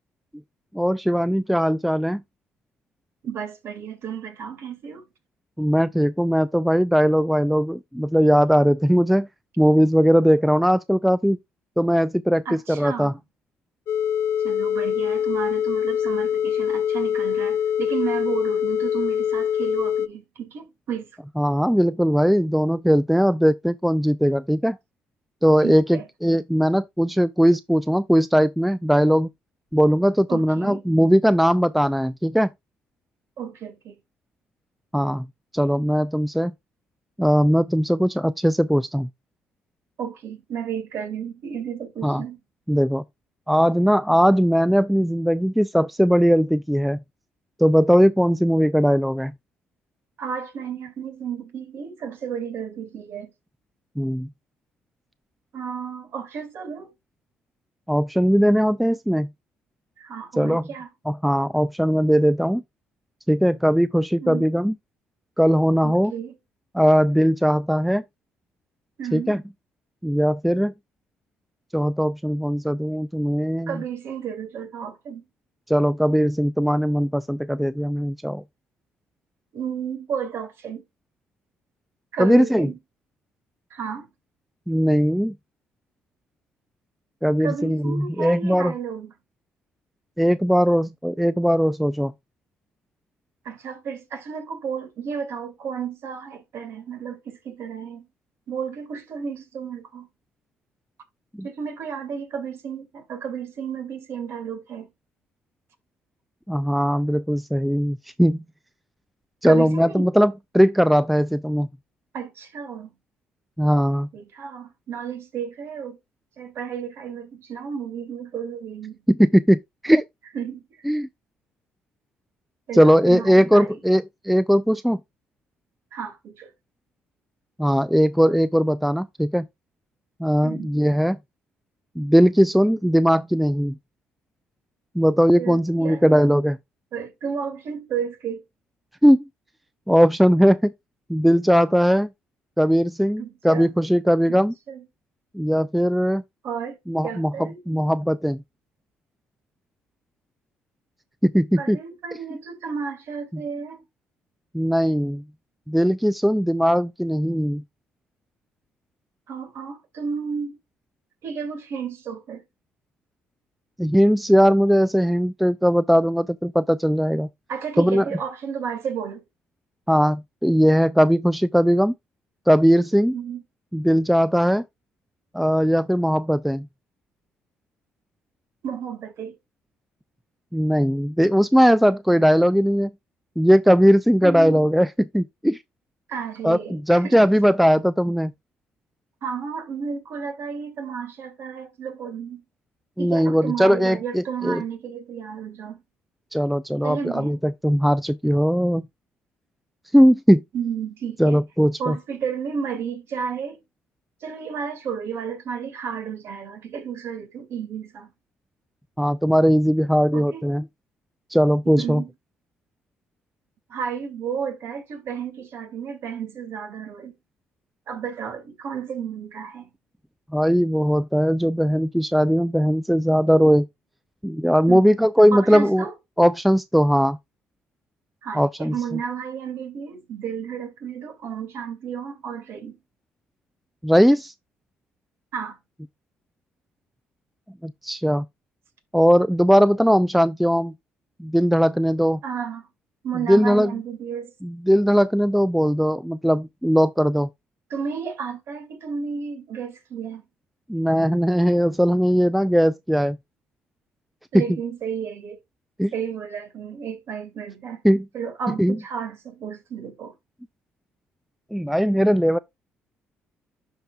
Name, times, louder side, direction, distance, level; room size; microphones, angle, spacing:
voice 1, 0.7-2.2 5.6-9.3 9.6-11.4 11.8-13.1 21.4-24.8 25.4-29.3 29.7-32.5 34.9-35.3 35.5-36.5 37.2-39.1 42.0-42.2 42.7-43.0 43.5-47.0 47.6-49.3 54.0-54.3 57.9-59.3 60.4-60.7 61.1-62.6 63.3-64.7 65.4-66.1 66.7-68.0 69.1-69.4 70.0-70.7 71.7-73.8 75.7-78.4 82.2-82.7 84.7-85.3 87.2-88.7 90.2-92.1 101.4-101.5 106.5-108.4 109.4-111.7 113.6-114.1 119.1-119.6 119.8-120.0 120.9-121.1 122.7-125.0 127.6-129.5 130.2-131.2 132.0-133.8 135.0-136.6 139.0-139.2 139.9-140.7 141.1-142.1 142.6-144.5 145.3-146.2 146.9-148.4 151.2-151.8 154.5-155.2 155.7-157.6 163.8-167.3 167.8-168.0 169.9-171.9 172.5-173.2 173.7-174.6 175.3-176.7 180.5-182.9 183.4-185.6 186.4-188.3 193.0-194.6 196.3-198.8 199.9-200.4 201.2-202.0 209.0-210.6 211.3-212.0 220.3-223.7 224.2-225.8 226.2-227.2 228.3-228.7 233.8-234.3 237.6-238.2 238.9-240.7 241.2-242.2 243.3-243.7 244.4-247.3 250.7-253.2 254.3-254.4 255.8-255.9 257.8-258.0 258.6-258.8 261.5-262.4, equal, ahead, 0.3 m, -19 dB
voice 2, 3.2-5.1 12.5-13.2 14.4-21.1 25.6-26.1 30.3-30.8 33.4-34.0 40.0-42.4 50.2-53.3 55.5-56.9 60.0-60.9 64.2-64.5 65.8-66.4 69.0-69.4 73.7-75.2 79.5-80.8 82.1-82.7 83.7-84.1 87.4-89.1 93.4-98.1 98.5-100.1 101.4-104.9 109.4-110.1 112.1-112.9 114.1-116.0 116.4-119.0 120.3-120.6 122.7-123.8 125.9-126.5 130.4-130.7 135.4-136.1 136.9-138.4 143.2-143.7 144.3-144.4 144.7-144.8 146.4-146.8 147.0-147.6 151.6-153.8 159.3-160.6 161.2-162.4 167.5-169.2 173.1-173.4 178.6-179.4 184.2-184.7 186.1-187.3 189.2-192.4 193.0-195.8 196.8-197.3 200.5-201.4 201.8-203.6 204.2-208.1 210.1-210.5 211.8-212.1 213.7-217.1 217.9-219.7 224.7-224.9 225.3-225.9 228.2-232.8 235.3-235.6 242.2-242.7 243.0-244.3 247.7-250.2 254.3-255.4 255.9-257.8 258.1-260.1, right 7 dB, 65° right, 2.1 m, -32 dB
sound 1, 13.9-20.1, left 9 dB, 65° left, 0.4 m, -24 dB
12.0 x 4.4 x 2.3 m
supercardioid pair, 70°, 5 cm